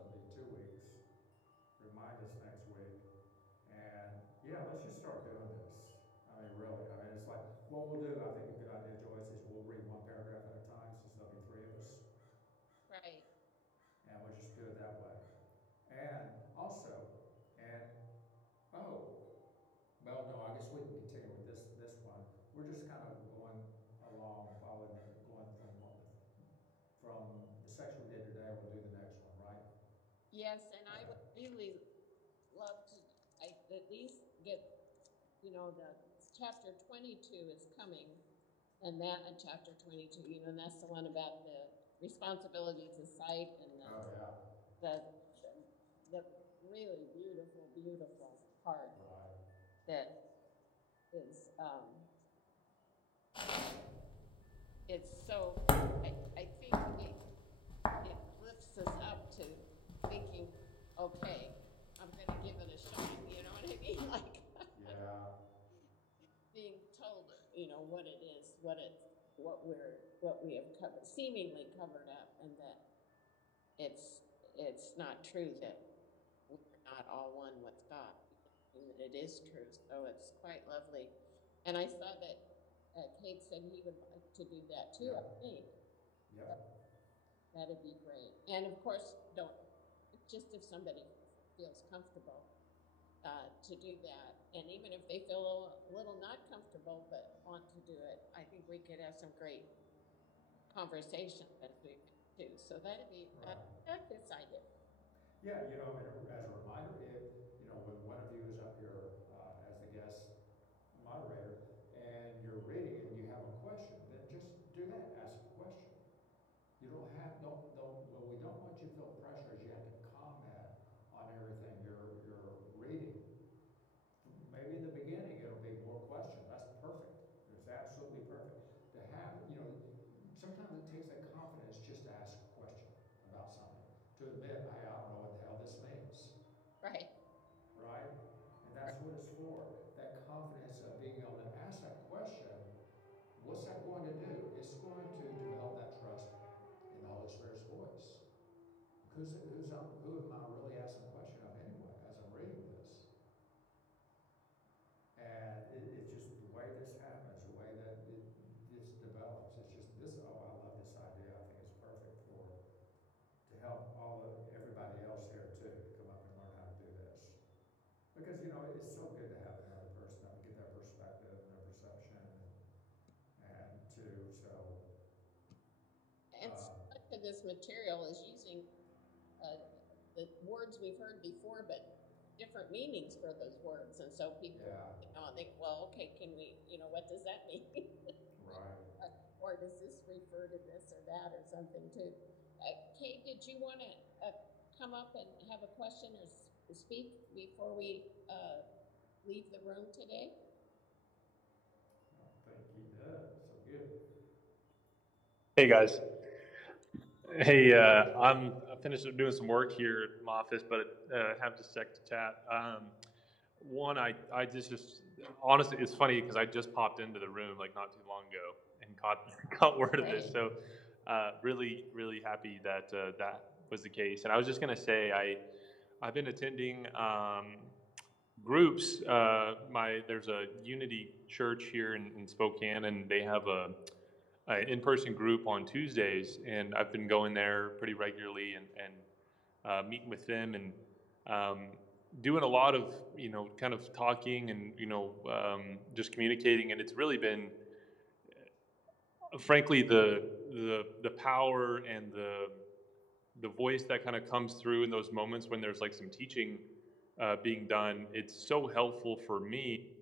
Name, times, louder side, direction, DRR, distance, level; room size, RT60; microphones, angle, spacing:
voice 1, 0.0-30.5 31.0-31.6 32.2-32.6 33.2-34.5 35.1-36.4 37.0-38.9 39.8-40.5 40.9-41.0 41.8-42.2 43.8-44.9 45.5-46.2 46.7-46.8 47.2-47.9 48.4-48.7 49.0-49.9 50.5-51.4 52.2-54.9 56.0-56.1 56.9-58.8 59.6-60.2 60.5-61.0 61.6-63.9 64.7-67.1 67.4-67.8 68.5-68.7 69.2-69.5 72.2-73.8 74.4-74.6 75.3-75.4 75.9-77.2 77.7-79.2 79.7-80.7 81.3-81.7 82.4-83.6 84.0-84.1 84.4-85.2 85.7-86.5 87.0-87.8 88.1-88.6 89.0-95.3 96.0-104.0 104.4-136.9 137.1-177.1 178.4-184.2 184.5-185.8 186.1-187.7 188.3-189.4 190.0-191.2 191.7-192.7 193.3-193.6 194.1-194.3 194.8-196.0 196.3-197.6 198.3-199.3 200.1-204.3 204.8-208.0 208.8-215.5 216.6-219.6 220.1-220.4 220.7-228.5 228.8-234.9 235.4-246.5 247.0-249.5 250.5-258.8 259.3-259.8, left 1 dB, 70° left, -1 dB, 2.0 m, -56 dB
voice 2, 12.9-13.2 30.3-31.9 32.5-33.1 33.4-34.6 35.4-36.0 36.3-38.2 38.8-41.7 42.0-43.9 44.8-45.7 46.0-48.4 48.6-48.9 49.9-50.1 51.1-52.1 54.9-55.6 56.0-57.2 58.0-59.6 60.1-60.6 61.0-61.5 62.0-64.9 66.5-68.9 69.4-72.8 73.8-75.8 76.5-76.6 76.8-78.1 78.7-81.1 81.6-82.4 82.9-85.6 87.5-89.5 90.3-91.1 91.6-92.5 93.2-99.6 100.7-102.0 102.4-103.5 103.9-104.6 136.8-137.1 176.3-176.6 177.1-178.6 179.4-179.8 180.2-181.9 182.4-184.8 185.1-188.2 189.0-189.1 189.4-192.2 192.6-194.4 194.7-196.3 196.7-198.7 199.2-200.3 220.0-220.3, left 9 dB, 55° left, 15 dB, 0.5 m, -48 dB
sound 1, 53.3-64.1, left 2 dB, 25° left, 1.1 m, -43 dB
voice 3, 205.6-206.0 206.5-206.7 207.2-212.9 213.6-214.8 215.2-218.5 219.0-220.5 221.1-223.4 223.7-225.4 226.0-227.6 228.4-233.7 234.5-239.0 239.6-240.7 241.3-241.7 242.1-242.9 243.1-247.5 249.3-252.5 253.4-256.6 257.2-259.8, right 1 dB, 5° right, 15 dB, 0.3 m, -34 dB
9.0 x 5.5 x 4.2 m, 1.4 s
cardioid pair, 90°, 20 cm